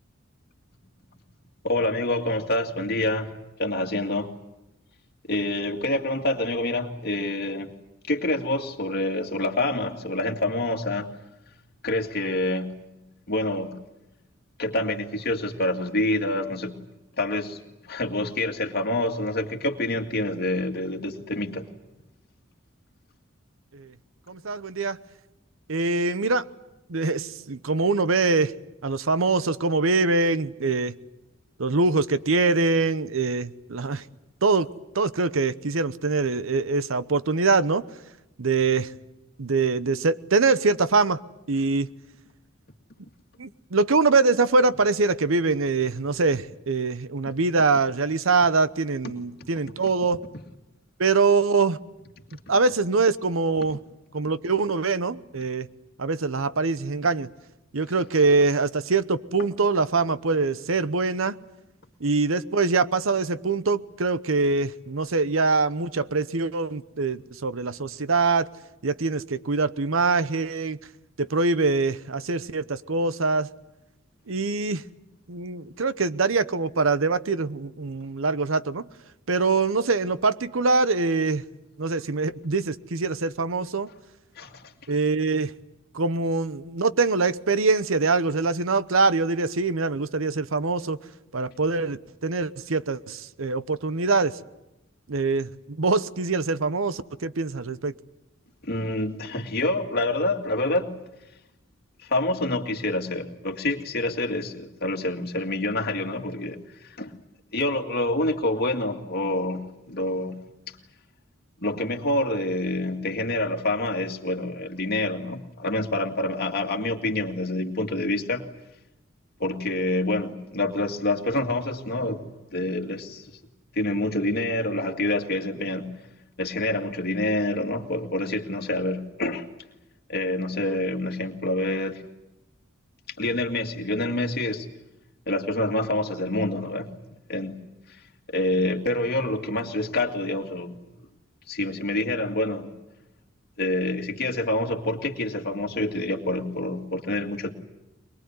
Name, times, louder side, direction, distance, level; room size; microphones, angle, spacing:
voice 1, 1.6-3.3 3.6-4.3 5.3-7.7 8.1-11.1 11.8-12.7 13.3-13.8 14.6-16.9 17.2-17.6 17.9-21.7 84.4-84.6 98.6-101.0 102.1-106.6 107.0-107.1 107.5-110.4 111.6-118.5 119.4-123.2 123.8-126.0 126.4-129.5 130.1-132.0 133.2-134.7 135.3-136.9 137.3-137.5 138.3-140.8 141.5-142.7 143.6-147.5, left 1 dB, 55° left, 2.2 m, -27 dB
voice 2, 24.3-25.0 25.7-26.4 26.9-28.5 28.8-31.0 31.6-34.0 34.4-34.7 34.9-37.8 38.4-38.9 39.4-41.2 41.5-41.9 43.4-50.2 51.0-51.8 52.5-53.8 54.1-55.7 56.0-57.3 57.7-61.4 62.0-68.5 68.8-70.8 71.2-73.5 74.3-74.8 75.3-78.9 79.3-81.4 81.8-83.9 84.9-85.5 85.9-91.0 91.3-94.4 95.1-97.9, right 3 dB, 90° right, 0.9 m, -23 dB
22.5 x 22.5 x 9.5 m
head